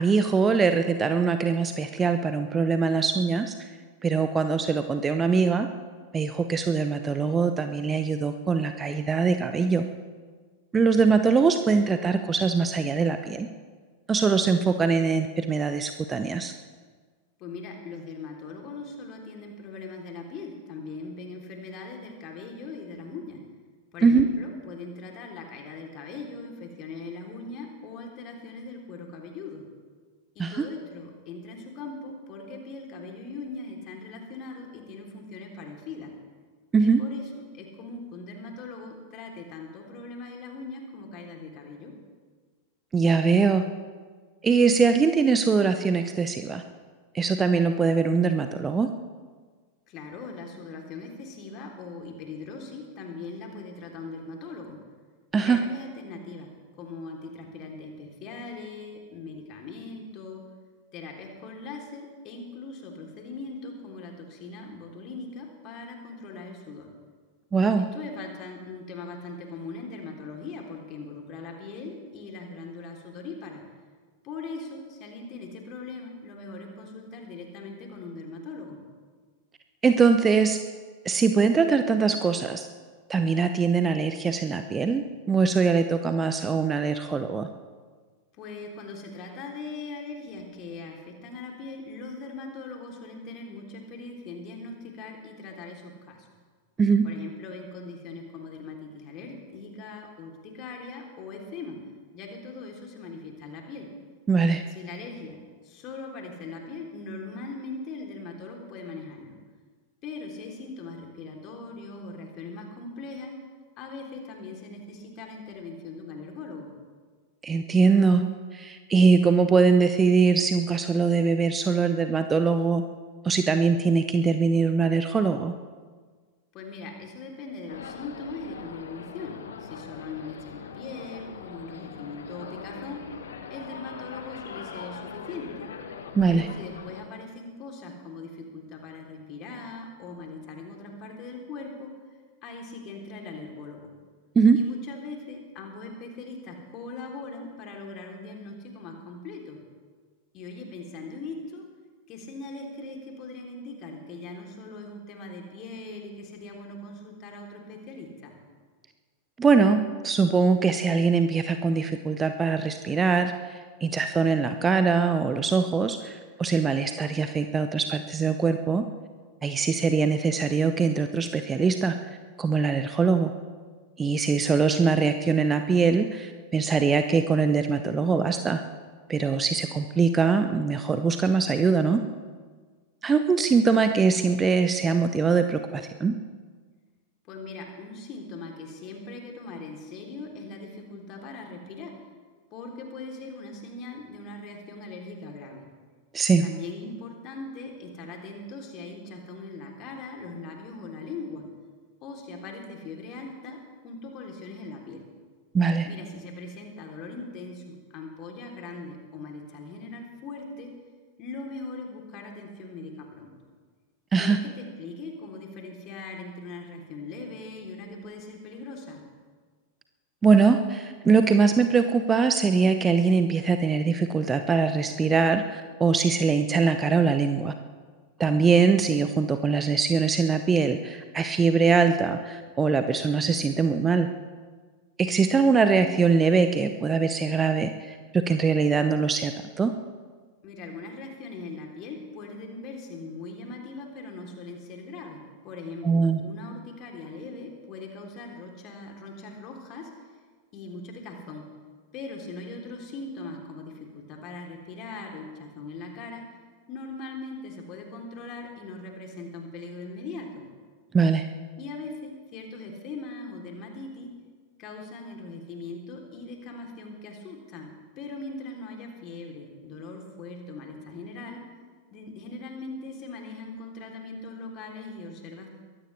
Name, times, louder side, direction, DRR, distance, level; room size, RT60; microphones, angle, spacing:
voice 1, 0.0-3.5 4.0-5.7 6.1-9.8 10.7-13.5 14.1-16.5 24.0-24.3 30.4-30.7 36.7-37.0 42.9-43.7 44.4-46.6 47.1-48.9 55.3-55.6 67.5-67.9 79.8-80.6 81.0-82.7 83.1-87.5 96.8-97.1 104.3-104.6 117.4-118.2 118.5-122.8 123.2-125.5 136.1-136.5 144.4-144.6 159.4-163.3 163.8-168.8 169.4-172.0 172.4-173.3 174.0-178.6 179.1-182.0 183.0-186.2 196.1-196.5 205.5-205.9 214.1-214.4 220.2-227.5 228.2-234.1 235.0-239.3 239.6-239.7 245.8-246.2 260.9-261.2, right 5 dB, 20° right, 8 dB, 0.8 m, -22 dB
voice 2, 17.4-23.5 23.9-29.6 30.3-36.1 36.8-41.9 49.9-54.8 55.3-60.4 60.9-66.9 67.8-73.6 74.2-78.8 88.4-96.3 97.0-101.8 102.1-103.9 104.7-109.4 110.0-113.3 113.8-116.7 126.5-133.2 133.5-135.7 136.3-142.0 142.4-143.9 144.5-149.6 150.3-151.6 152.1-158.3 187.3-192.0 192.5-195.6 196.4-201.4 202.0-205.0 205.8-210.8 211.2-213.3 214.2-219.0 240.4-249.9 250.5-251.5 251.9-256.4 256.7-260.4 261.6-264.2 264.6-271.5 271.9-275.5, left 3 dB, 40° left, 1 dB, 3.3 m, -40 dB
sound 1, 127.7-137.0, left 6 dB, 65° left, 1.2 m, -41 dB
23.0 x 16.0 x 3.3 m, 1.5 s
figure-of-eight pair, 90°, 0 cm